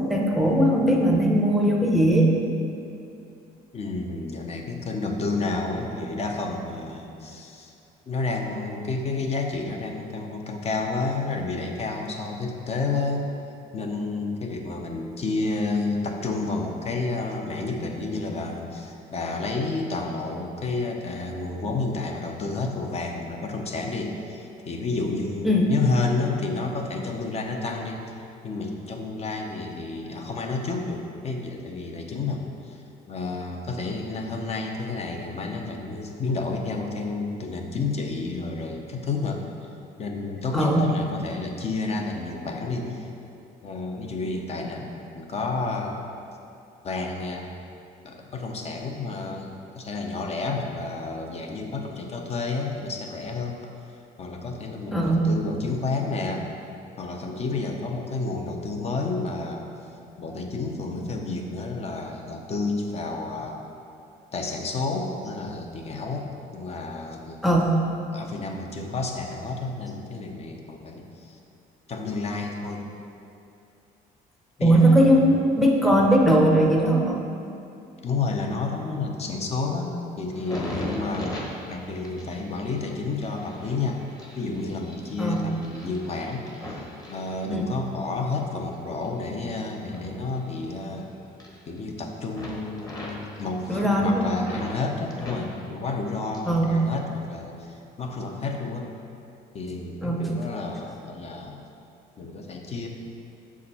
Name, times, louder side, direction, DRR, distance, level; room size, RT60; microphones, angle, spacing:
voice 1, 0.1-2.3 25.4-25.7 40.5-40.8 54.9-55.2 67.4-67.7 74.6-77.2 85.2-85.4 87.5-87.7 93.7-94.2 96.5-96.7 100.0-100.3, right 1 dB, ahead, -2 dB, 0.8 m, -19 dB
voice 2, 3.7-7.7 8.1-13.3 13.7-28.0 28.4-32.8 33.1-39.4 40.0-43.1 43.6-45.9 46.8-47.5 48.0-53.6 53.9-56.4 57.0-59.6 60.2-63.6 64.3-67.4 68.1-71.4 71.9-72.9 74.6-75.4 78.0-91.1 91.7-98.9 99.5-101.6 102.2-102.9, left 3 dB, 40° left, 2 dB, 0.8 m, -30 dB
sound 1, 80.3-87.9 88.4-91.0 91.3-92.0 92.3-94.8 95.1-96.7 97.0-97.7 98.2-98.4, left 1 dB, 20° left, 1.2 m, -40 dB
6.9 x 4.9 x 4.2 m, 2.6 s
cardioid pair, 110°, 17 cm